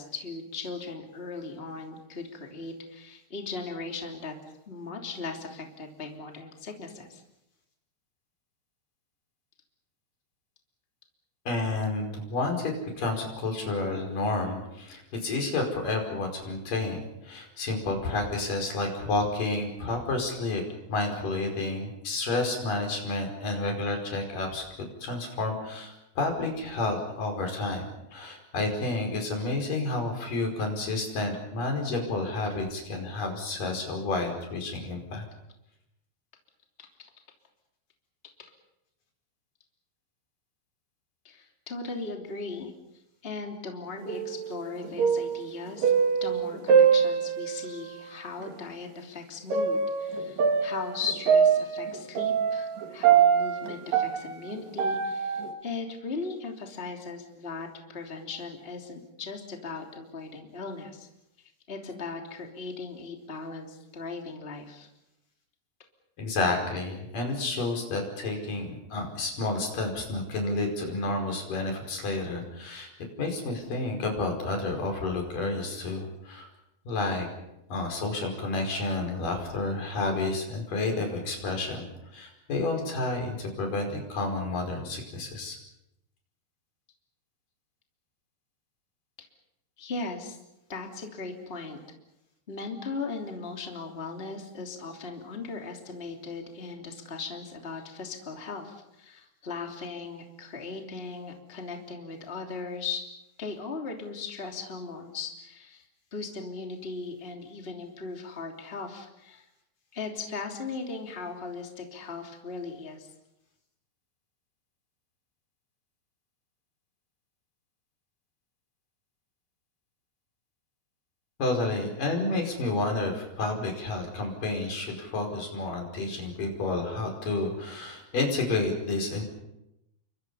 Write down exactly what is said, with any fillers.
to children early on could create a generation that's much less affected by modern sicknesses. And once it becomes a cultural norm, it's easier for everyone to maintain. Simple practices like walking, proper sleep, mindful eating, stress management, and regular checkups could transform public health over time. I think it's amazing how a few consistent, manageable habits can have such a wide reaching impact. Totally agree. And the more we explore these ideas, the more connections we see: how diet affects mood, how stress affects sleep, how movement affects immunity. It really emphasizes that prevention isn't just about avoiding illness, it's about creating a balanced, thriving life. Exactly, and it shows that taking uh, small steps now can lead to enormous benefits later. It makes me think about other overlooked areas too, like uh, social connection, laughter, habits, and creative expression. They all tie into preventing common modern sicknesses. Yes, that's a great point. Mental and emotional wellness is often underestimated in discussions about physical health. Laughing, creating, connecting with others, they all reduce stress hormones, boost immunity, and even improve heart health. It's fascinating how holistic health really is. Totally, and it makes me wonder if public health campaigns should focus more on teaching people how to integrate these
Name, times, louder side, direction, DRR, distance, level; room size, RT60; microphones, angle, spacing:
voice 1, 0.0-4.4 4.7-7.2 36.8-37.1 41.2-42.7 43.2-45.9 46.2-61.1 61.7-64.9 89.8-90.4 90.7-91.8 92.5-103.1 103.4-105.9 106.1-109.4 109.9-113.1, left 4 dB, 15° left, 2 dB, 2.7 m, -38 dB
voice 2, 11.4-20.6 20.9-27.8 28.1-35.3 66.2-72.9 73.2-76.5 76.8-77.3 77.7-81.9 82.1-85.6 121.4-129.2, left 2 dB, 55° left, 3 dB, 6.7 m, -30 dB
sound 1, 44.0-44.6 44.8-47.7 48.4-48.5 49.5-55.5, right 7 dB, 60° right, 3.6 m, -24 dB
29.0 x 25.0 x 5.7 m, 0.86 s
omnidirectional pair, 4.8 m